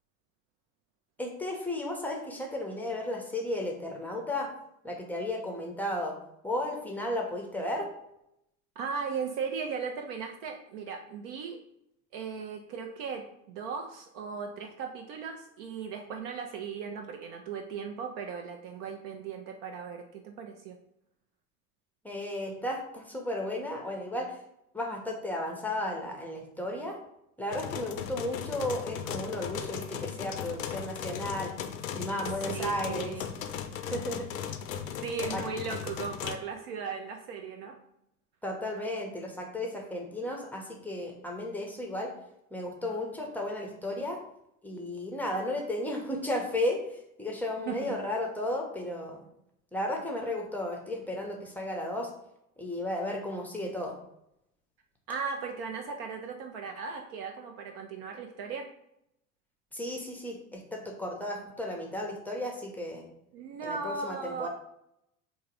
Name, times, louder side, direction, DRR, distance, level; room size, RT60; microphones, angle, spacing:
voice 1, 1.2-4.5 4.8-6.2 6.4-7.9 22.0-24.4 24.7-27.0 27.4-31.5 31.9-33.2 33.8-34.3 35.3-35.4 38.4-42.1 42.5-44.2 44.6-49.2 49.7-52.1 52.6-54.0 59.7-63.1 63.6-64.5, left 1 dB, 5° left, 0 dB, 0.7 m, -34 dB
voice 2, 8.8-11.6 12.1-20.8 32.5-33.3 34.9-37.8 47.7-48.0 55.1-58.7 63.3-64.5, right 5 dB, 40° right, 4 dB, 0.5 m, -37 dB
sound 1, 27.5-36.4, left 8 dB, 70° left, 0.5 m, -37 dB
3.7 x 2.7 x 4.4 m, 0.79 s
figure-of-eight pair, 70°, 42 cm